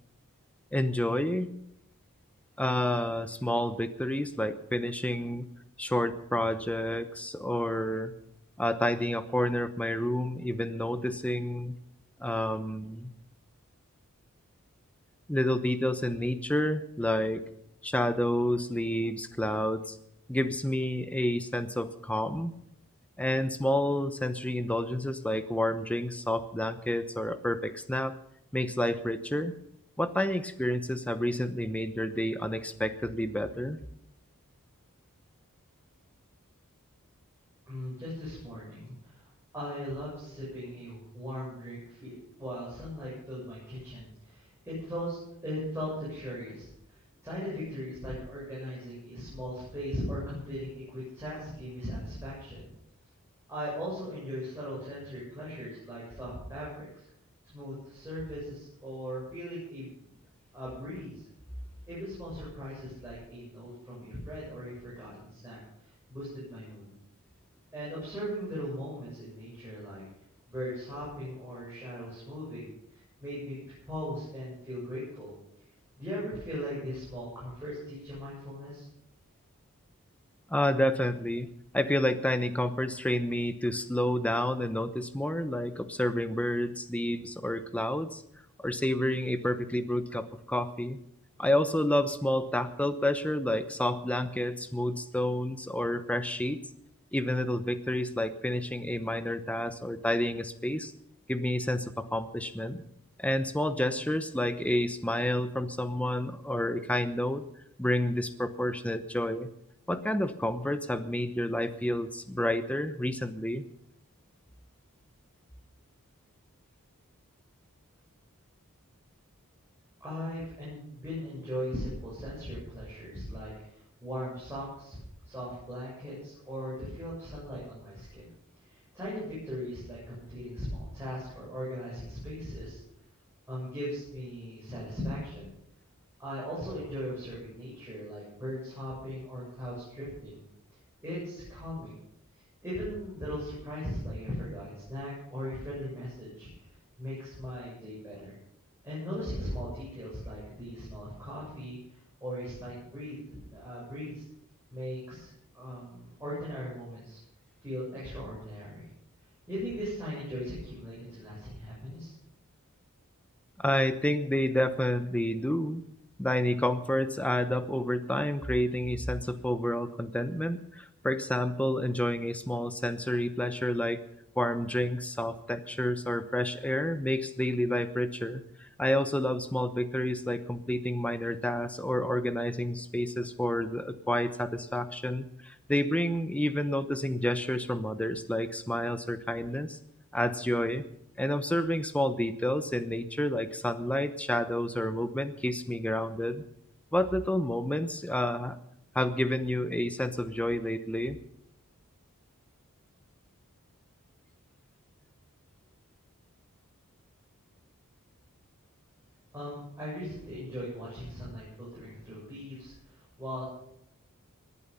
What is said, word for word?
Enjoy uh, small victories like finishing short projects or uh, tidying a corner of my room, even noticing um, little details in nature like shadows, leaves, clouds gives me a sense of calm. And small sensory indulgences like warm drinks, soft blankets, or a perfect snack makes life richer. What tiny experiences have recently made your day unexpectedly better? Mm, just this morning, I love sipping a warm drink fe- while sunlight filled my kitchen. It felt it felt luxurious. Tiny victories like organizing a small space or completing a quick task gave me satisfaction. I also enjoy subtle sensory pleasures like soft fabrics, smooth surfaces, or feeling a, a breeze. Even small surprises like a note from a friend or a forgotten snack boosted my mood. And observing little moments in nature like birds hopping or shadows moving made me pause and feel grateful. Do you ever feel like these small comforts teach you mindfulness? Uh, definitely. I feel like tiny comforts train me to slow down and notice more, like observing birds, leaves, or clouds, or savoring a perfectly brewed cup of coffee. I also love small tactile pleasure like soft blankets, smooth stones, or fresh sheets. Even little victories like finishing a minor task or tidying a space give me a sense of accomplishment. And small gestures like a smile from someone or a kind note bring disproportionate joy. What kind of comforts have made your life feels brighter recently? I've en- been enjoying simple sensory pleasures like warm socks, soft blankets, or the feel of sunlight on my skin. Tiny victories like completing small tasks or organizing spaces um, gives me satisfaction. I also enjoy observing nature like birds hopping or clouds drifting. It's calming. Even little surprises like a forgotten snack or a friendly message makes my day better. And noticing small details like the smell of coffee or a slight breathe, uh, breeze makes um, ordinary moments feel extraordinary. Do you think these tiny joys accumulate into lasting happiness? I think they definitely do. Tiny comforts add up over time, creating a sense of overall contentment. For example, enjoying a small sensory pleasure like warm drinks, soft textures, or fresh air makes daily life richer. I also love small victories like completing minor tasks or organizing spaces for the quiet satisfaction. They bring even noticing gestures from others like smiles or kindness adds joy. And observing small details in nature like sunlight, shadows, or movement keeps me grounded. What little moments uh, have given you a sense of joy lately? Um, I recently enjoyed watching sunlight filtering through leaves while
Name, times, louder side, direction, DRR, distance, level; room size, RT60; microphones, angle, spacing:
voice 1, 0.7-1.5 2.6-5.5 5.8-8.1 8.6-11.8 12.2-13.1 15.3-17.4 17.8-20.0 20.3-22.5 23.2-28.1 28.5-29.5 30.0-33.8 80.5-81.5 81.7-88.2 88.6-91.0 91.4-96.6 97.1-100.9 101.3-102.8 103.2-107.5 107.8-109.5 109.9-113.6 163.6-165.8 166.2-174.0 174.4-189.8 190.1-190.9 191.2-196.4 196.9-198.6 198.9-201.2, left 1 dB, 5° left, 11 dB, 0.9 m, -29 dB
voice 2, 37.7-42.1 42.4-52.7 53.5-57.0 57.5-60.1 60.5-61.3 61.9-67.0 67.7-70.0 70.5-73.6 73.9-75.3 76.0-78.9 120.0-125.0 125.2-128.3 128.7-132.8 133.5-135.5 136.2-140.4 141.0-142.0 142.3-146.6 147.0-148.3 148.8-154.2 154.7-157.2 157.6-158.9 159.5-162.1 209.3-213.4, equal, 10° right, -9 dB, 7.9 m, -39 dB
19.5 x 11.0 x 5.5 m, 0.74 s
head